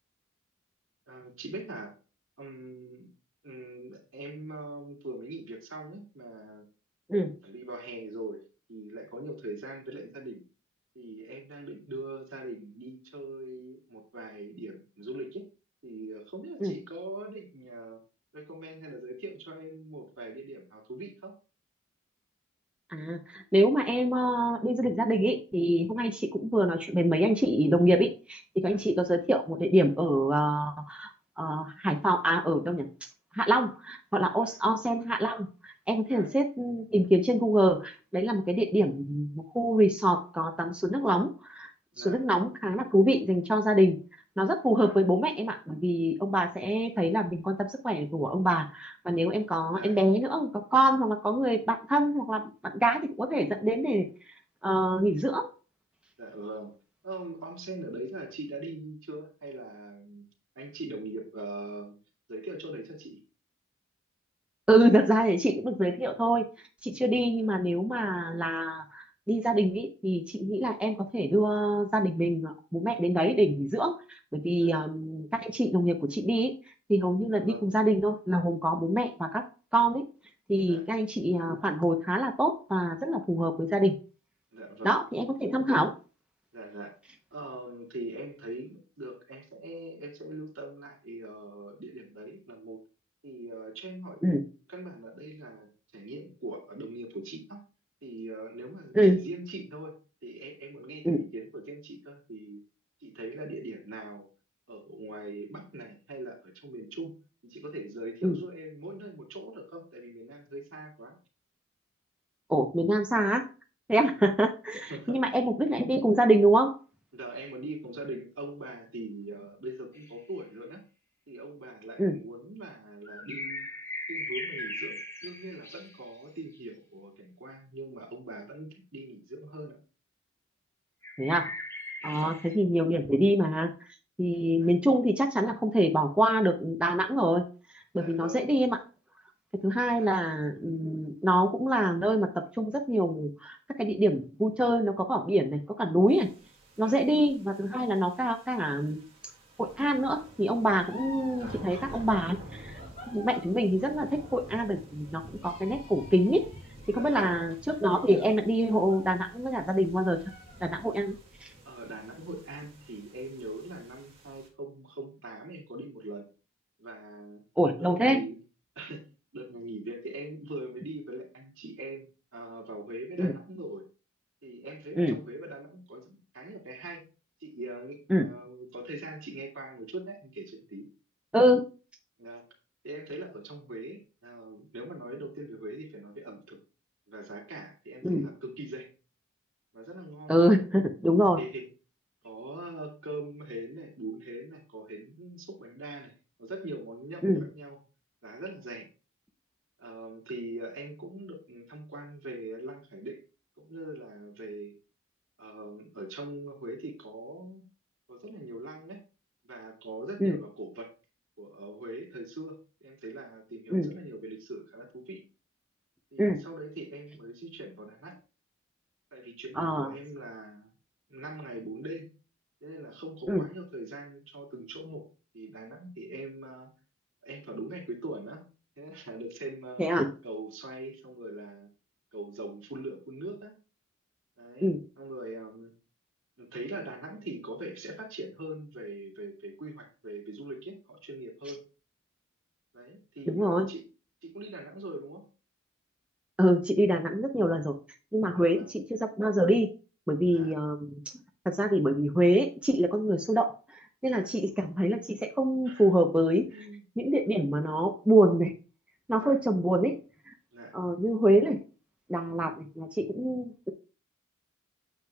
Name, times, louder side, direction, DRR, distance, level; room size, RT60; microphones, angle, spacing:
voice 1, 1.1-1.9 2.4-3.1 3.4-6.7 7.4-10.4 10.9-15.4 15.8-18.0 18.3-21.3 26.0-26.1 28.7-28.8 34.4-34.6 36.1-36.3 42.0-42.2 44.8-45.0 49.7-50.0 56.2-56.7 57.0-60.3 60.6-62.0 62.3-63.2 74.6-74.7 77.3-77.7 80.6-80.8 84.5-85.0 86.5-86.9 87.3-92.8 93.2-94.2 94.7-97.6 98.0-100.0 100.2-102.6 103.0-104.3 104.7-107.1 107.4-111.2 114.0-114.2 114.8-115.3 117.1-120.8 121.3-123.7 124.1-129.8 132.0-132.4 134.6-134.7 137.9-138.5 139.9-140.1 146.8-147.0 151.4-151.6 156.9-157.4 161.6-166.3 166.8-167.4 167.8-168.4 168.8-169.0 169.3-172.1 172.3-173.9 174.4-177.1 177.4-180.9 182.2-182.5 182.8-186.6 187.1-188.9 189.7-190.4 191.4-191.7 192.2-196.1 196.4-197.8 198.2-198.9 199.8-203.2 203.6-204.8 205.4-207.6 208.1-209.0 209.4-210.9 211.4-215.2 216.1-218.2 219.1-220.7 221.1-222.1 222.6-225.0 225.3-226.7 227.2-228.5 228.8-229.9 230.2-231.7 232.1-233.5 234.4-235.7 236.4-241.6 242.7-243.8 244.2-245.2 248.3-248.7 250.3-250.5 254.1-254.3 255.7-255.9 256.5-256.8 259.2-259.4 260.5-260.8, right 2 dB, 65° right, 0 dB, 2.4 m, -41 dB
voice 2, 22.9-31.1 31.4-32.9 33.3-41.7 42.0-44.0 44.4-54.1 54.6-55.5 64.7-66.4 66.8-76.5 76.9-79.4 79.7-80.0 80.5-84.0 84.8-85.9 94.2-94.4 98.9-99.2 101.0-101.2 108.2-108.4 112.5-113.5 113.9-116.8 122.0-122.2 131.2-131.5 132.0-133.7 134.2-137.4 137.9-138.8 139.6-146.3 146.8-149.0 149.6-152.8 153.1-156.4 156.9-160.2 160.6-161.2 161.4-161.5 167.6-168.2 173.2-173.3 175.0-175.1 178.1-178.3 181.3-181.6 188.0-188.2 190.3-191.4 197.2-197.4 210.2-210.4 213.7-213.9 216.2-216.4 219.6-219.9 223.3-223.4 229.8-230.1 234.6-234.8 243.3-243.7 246.4-247.7 248.1-249.7 250.1-250.9 251.5-253.5 254.0-256.5 257.0-258.5 259.1-260.0 260.3-260.4 260.7-261.6 262.1-263.7, right 1 dB, 5° right, 2 dB, 0.7 m, -26 dB
sound 1, 119.9-120.1 123.1-126.0 131.0-132.6, left 1 dB, 10° left, 1.0 m, -38 dB
sound 2, 146.1-164.5, right 1 dB, 30° right, 2.1 m, -50 dB
sound 3, 150.7-159.8 160.1-161.2, left 1 dB, 35° left, 3.6 m, -49 dB
9.3 x 7.4 x 2.3 m, 0.33 s
head